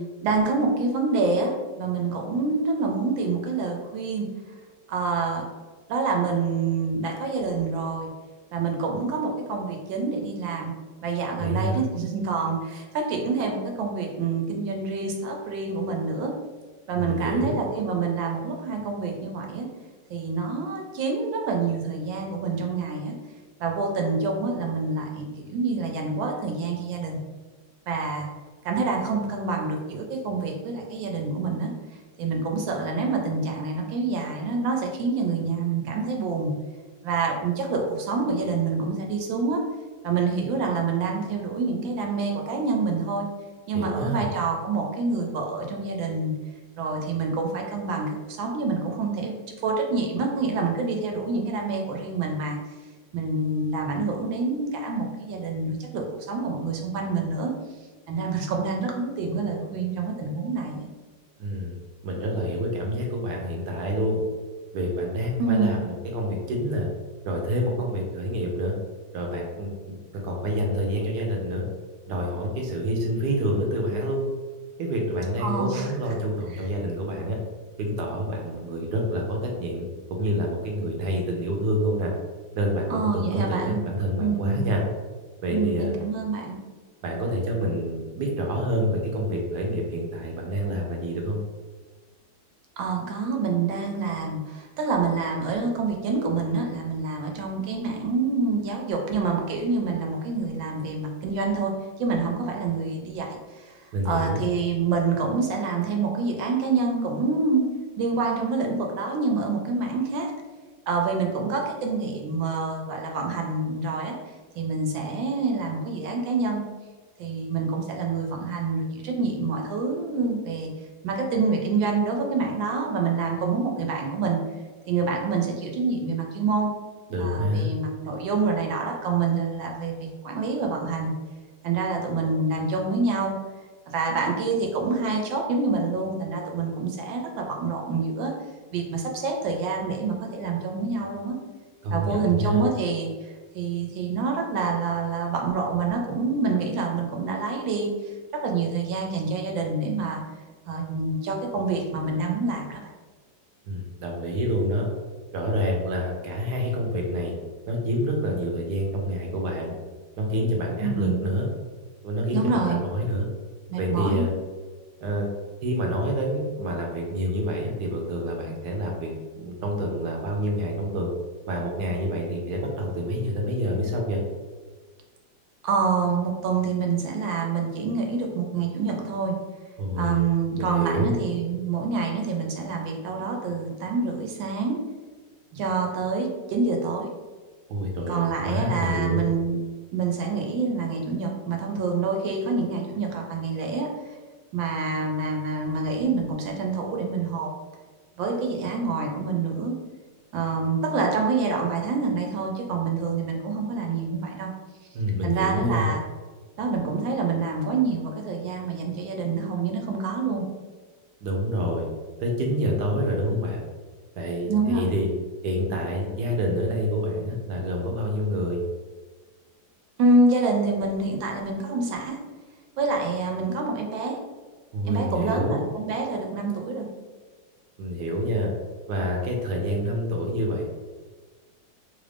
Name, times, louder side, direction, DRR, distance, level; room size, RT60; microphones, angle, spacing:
voice 1, 0.2-4.3 4.9-5.5 5.9-8.1 8.5-10.7 11.0-16.3 16.9-19.7 20.1-23.1 23.6-27.2 27.9-28.3 28.6-31.7 32.2-36.5 37.0-39.6 40.0-43.3 43.7-46.3 46.8-52.6 53.1-57.5 58.1-60.9 65.4-65.7 75.4-75.9 82.9-83.8 84.2-84.7 85.5-86.6 92.8-103.8 104.0-107.6 108.0-110.3 110.9-114.2 114.6-116.6 117.2-120.7 121.0-124.4 124.9-126.7 127.2-131.1 131.6-133.4 133.9-138.3 138.7-141.4 141.9-143.1 143.5-147.9 148.3-150.2 150.7-152.8 160.8-161.2 162.3-162.8 163.7-164.3 175.6-179.4 180.0-184.8 185.5-187.1 188.1-189.6 189.9-193.9 194.5-197.5 198.2-199.7 200.3-204.5 205.2-206.0 206.6-210.4 214.5-214.9 220.0-222.2 222.8-224.2 224.9-226.9, right 4 dB, 85° right, 2 dB, 1.4 m, -27 dB
voice 2, 11.4-11.8 16.9-17.6 43.7-44.3 61.4-61.8 62.0-64.2 64.7-66.9 67.2-68.8 69.1-70.0 70.2-71.6 72.1-74.2 74.8-77.4 77.8-82.1 82.5-84.8 85.4-85.9 87.0-91.4 103.9-104.4 127.1-127.7 141.8-142.6 153.6-154.9 155.3-157.3 157.7-159.7 160.2-161.5 162.0-163.3 163.8-164.3 165.0-165.3 165.6-171.1 171.5-174.2 179.8-180.2 180.6-181.2 187.7-189.3 204.9-205.9 211.2-211.9 212.2-213.6 214.2-215.1 215.4-218.6 224.7-225.6 227.8-228.5 228.9-230.6, equal, 65° right, 0 dB, 1.2 m, -27 dB
3.3 x 2.5 x 3.3 m, 1.4 s
omnidirectional pair, 2.0 m